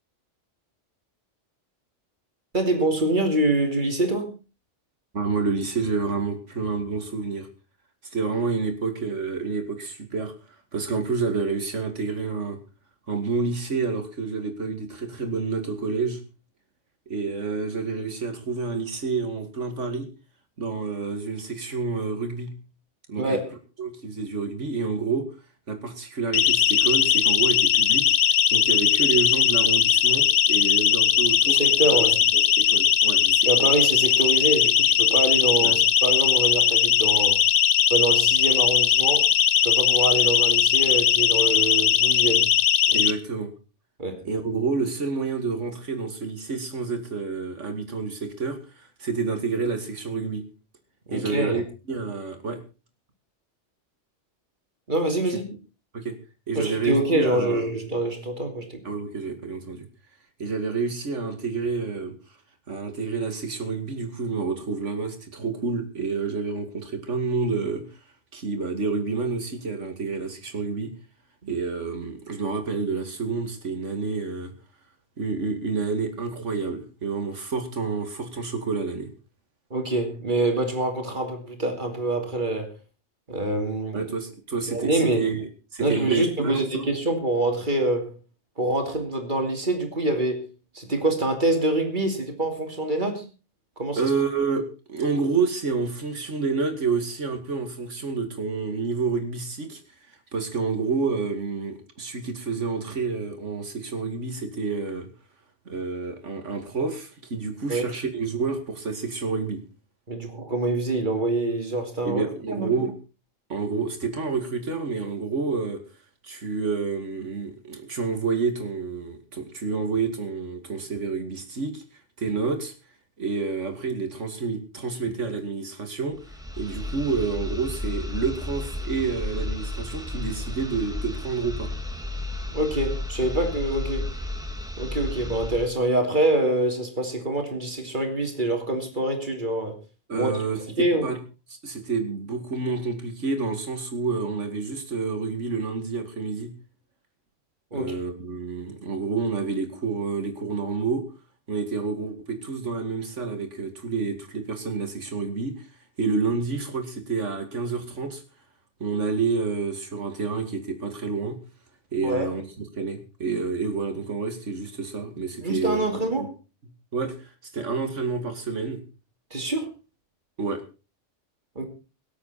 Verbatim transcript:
T'as des bons souvenirs du, du lycée, toi? Ah, moi, le lycée, j'ai vraiment plein de bons souvenirs. C'était vraiment une époque, euh, une époque super. Parce qu'en plus, j'avais réussi à intégrer un, un bon lycée alors que j'avais pas eu des très très bonnes notes au collège. Et euh, j'avais réussi à trouver un lycée en plein Paris dans euh, une section euh, rugby. Donc avec Ouais. plein de gens qui faisaient du rugby. Et en gros, la particularité de cette école, c'est qu'en gros, elle était publique. Donc il y avait que les gens de l'arrondissement et d'un peu Du autour qui secteur, pouvaient ouais. rentrer dans cette école. Ouais, du Parce qu'à secteur. Paris, c'est sectorisé, et du coup, tu peux pas aller dans. Ouais. Si par exemple, on va dire que t'habites dans, je sais pas, dans le sixième arrondissement, tu vas pas pouvoir aller dans un lycée euh, qui est dans le douzième. Exactement. Ouais. Et en gros, le seul moyen de rentrer dans ce lycée sans être euh, habitant du secteur, c'était d'intégrer la section rugby. Et Ok. j'avais réussi à... Ouais, Non, vas-y, tu... vas-y. Ok. Et Moi, j'avais j'étais ok, réussi genre, à... je, je t'en- je t'entends, quoi, je Ah ouais, t'écoute. ok, j'avais pas bien entendu. Et j'avais réussi à intégrer, euh, à intégrer la section rugby, du coup, je me retrouve là-bas, c'était trop cool. Et euh, j'avais rencontré plein de monde, euh, qui, bah, des rugbyman aussi, qui avaient intégré la section rugby. Et euh, je me rappelle de la seconde, c'était une année... euh, Une, une année incroyable, mais vraiment forte en, forte en chocolat l'année. Ok, mais bah, tu me raconteras un peu plus tard, un peu après la- euh, Ouais, toi, c- toi c'était, l'année, mais c'était, là, c'était je une voulais belle juste te poser expérience, des toi? questions pour rentrer, euh, pour rentrer dans dans le lycée. Du coup, il y avait, c'était quoi? C'était un test de rugby, c'était pas en fonction des notes? Comment ça se passe? Euh, en gros, c'est en fonction des notes et aussi un peu en fonction de ton niveau rugbystique. Parce qu'en gros, euh, celui qui te faisait entrer euh, en section rugby, c'était euh, euh, un, un prof qui, du coup, Ouais. cherchait des joueurs pour sa section rugby. Mais du coup, comment il faisait? Il envoyait, genre, c'était un Et bien, en recruteur, là? gros, en gros, c'était pas un recruteur, mais en gros, euh, tu, euh, tu envoyais ton, ton- tu envoyais ton, ton C V rugbystique, tes notes, et euh, après, il les transmis, transmettait à l'administration. Et du coup, euh, en gros, c'est le prof et euh, l'administration qui décidaient de te prendre ou pas. Ok, je savais pas que. Ok, ok, ok, bon, intéressant. Et après, euh, ça se passait comment? Tu me dis section rugby, c'était genre comme sport-études, genre euh, moins Euh, c'était compliqué pas, ou- c'était beaucoup moins compliqué dans le sens où euh, on avait juste euh, rugby le lundi après-midi. Ok, Euh, en gros, on avait les cours, euh, les cours normaux. On était regroupés tous dans la même salle avec euh, tous les, toutes les personnes de la section rugby. Et le lundi, je crois que c'était à quinze heures trente, on allait euh, sur un terrain qui était pas très loin et euh, ouais. on s'entraînait. Et, euh, et voilà, donc en vrai, c'était juste ça. Mais c'était... Juste un euh, entraînement? ouais, c'était un entraînement par semaine. T'es sûr? Ouais.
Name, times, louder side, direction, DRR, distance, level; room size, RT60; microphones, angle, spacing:
voice 1, 2.5-4.3 23.2-23.5 31.4-32.2 33.4-37.4 37.9-39.3 39.6-42.5 42.9-43.1 44.0-44.2 51.1-51.6 54.9-55.5 56.5-58.8 79.7-82.7 83.3-84.0 84.7-85.3 85.8-88.1 88.6-90.5 90.7-93.3 93.8-94.1 107.7-107.9 110.1-112.2 112.5-112.8 132.5-134.1 134.8-139.8 140.1-140.3 140.8-141.1 147.7-147.9 162.0-162.3 165.4-166.3 169.3-169.7 171.5-171.7, right 1 dB, 40° right, 4 dB, 3.0 m, -25 dB
voice 2, 5.1-7.5 8.1-10.3 10.7-12.6 13.1-16.2 17.1-20.1 20.6-22.5 23.1-23.4 23.8-25.3 25.7-28.1 28.5-32.0 32.3-33.7 35.6-35.7 42.9-43.5 44.2-50.4 51.1-52.6 55.9-56.2 56.5-57.7 58.8-59.9 60.4-62.1 62.7-67.9 68.3-70.9 71.5-74.5 75.2-79.1 83.9-86.9 93.9-99.8 100.3-105.1 105.7-109.6 112.0-112.9 113.5-115.8 116.2-121.8 122.2-122.7 123.2-126.2 126.6-131.7 140.1-141.2 141.6-146.5 147.7-151.1 151.5-155.7 156.0-158.2 158.8-161.4 161.9-165.8 166.2-166.3 166.9-168.8 170.4-170.6, right 4 dB, 80° right, 6 dB, 2.6 m, -29 dB
Siren, 26.3-43.1, left 9 dB, 70° left, 1.1 m, -19 dB
sound 1, 126.1-135.8, left 1 dB, 5° right, 1.6 m, -33 dB
23.5 x 8.3 x 4.2 m, 0.32 s
omnidirectional pair, 1.2 m